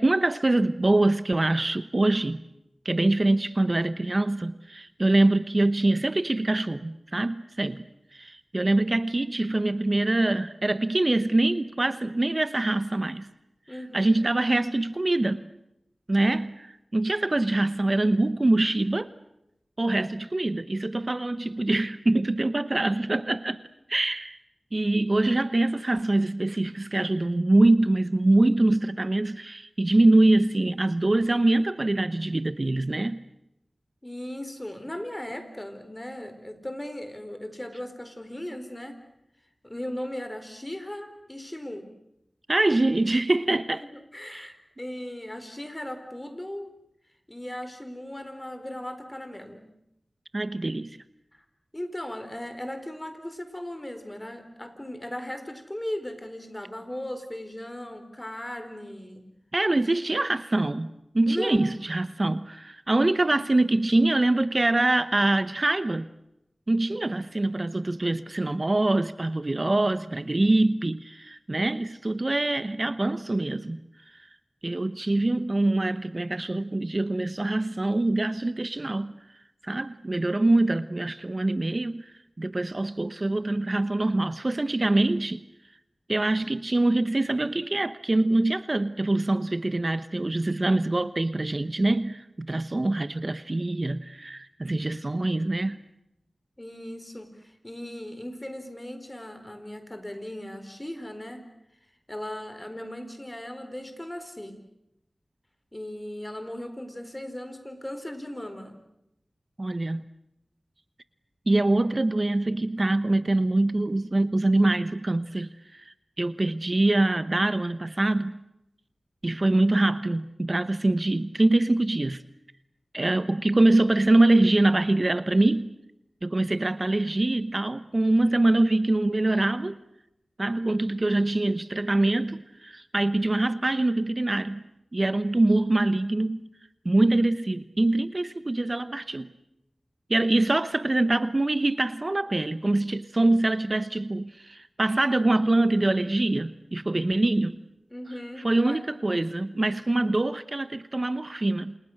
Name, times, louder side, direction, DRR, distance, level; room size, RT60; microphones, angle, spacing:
voice 1, 0.0-2.4 2.8-7.8 8.1-13.3 13.9-15.5 16.1-19.1 19.8-23.6 23.9-24.4 24.7-33.2 42.5-43.8 44.3-44.5 50.3-51.0 59.5-66.1 66.7-73.8 74.6-79.2 79.6-82.0 82.4-85.4 86.1-95.8 109.6-110.0 111.5-118.4 119.2-122.2 122.9-125.8 126.2-129.8 130.4-134.6 134.9-136.4 136.8-139.3 140.1-147.6 148.4-151.8, right 2 dB, 45° right, 13 dB, 1.0 m, -24 dB
voice 2, 13.7-14.1 34.0-39.0 39.6-41.9 44.1-46.7 47.3-49.7 51.3-51.4 51.7-59.2 61.3-61.7 96.6-101.4 102.1-104.6 105.7-108.8 147.9-148.9, left 1 dB, 20° left, 8 dB, 4.4 m, -37 dB
28.5 x 28.5 x 6.5 m, 0.84 s
wide cardioid pair, 55°, 0 cm